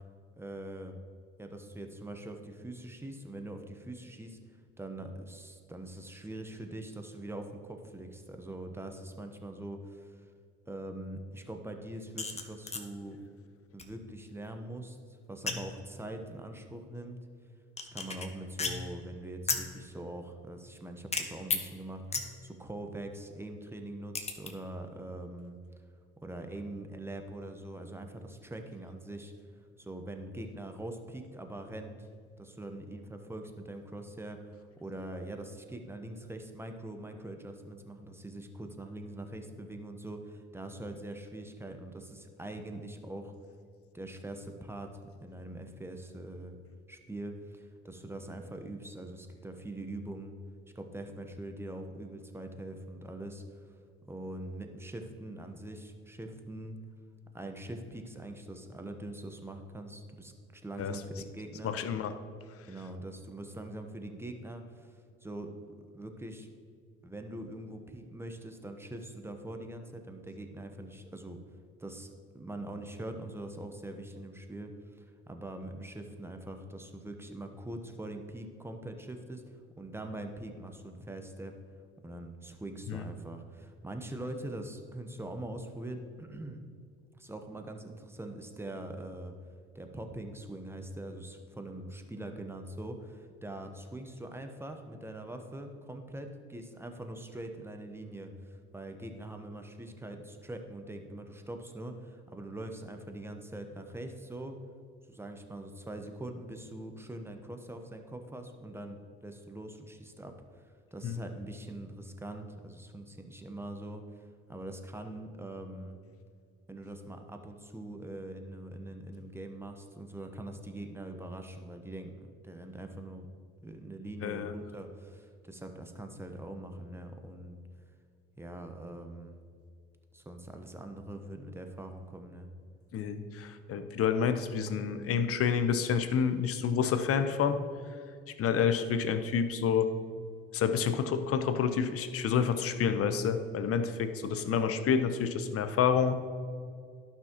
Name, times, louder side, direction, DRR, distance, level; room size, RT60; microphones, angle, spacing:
voice 1, 0.3-1.0 1.4-4.4 4.8-10.2 10.7-13.2 13.7-15.0 15.3-17.2 17.8-25.6 26.2-29.3 29.8-32.1 32.4-43.3 43.9-44.9 45.2-46.6 46.9-50.4 50.7-53.4 54.0-56.8 57.3-61.8 62.7-65.5 65.9-66.5 67.0-71.4 71.8-79.4 79.8-81.5 82.0-86.6 87.2-89.3 89.7-104.6 105.1-110.6 110.9-114.0 114.5-116.0 116.7-123.3 123.6-127.6 128.4-129.4 130.1-132.5, right 1 dB, 10° right, 5 dB, 1.0 m, -43 dB
sound 1, 12.2-12.4 12.7-12.8 13.8-13.9 15.5-15.7 17.8-18.3 18.6-18.9 19.5-19.8 21.1-21.2 21.5-21.6 22.1-22.4 24.1-24.5, left 4 dB, 20° left, 1.0 m, -33 dB
voice 2, 61.6-62.1 82.9-83.0 111.0-111.2 124.2-124.5 132.9-137.6 138.4-139.9 140.5-146.1, left 7 dB, 50° left, 10 dB, 0.7 m, -28 dB
12.0 x 5.7 x 2.9 m, 2.2 s
hypercardioid pair, 60°, 31 cm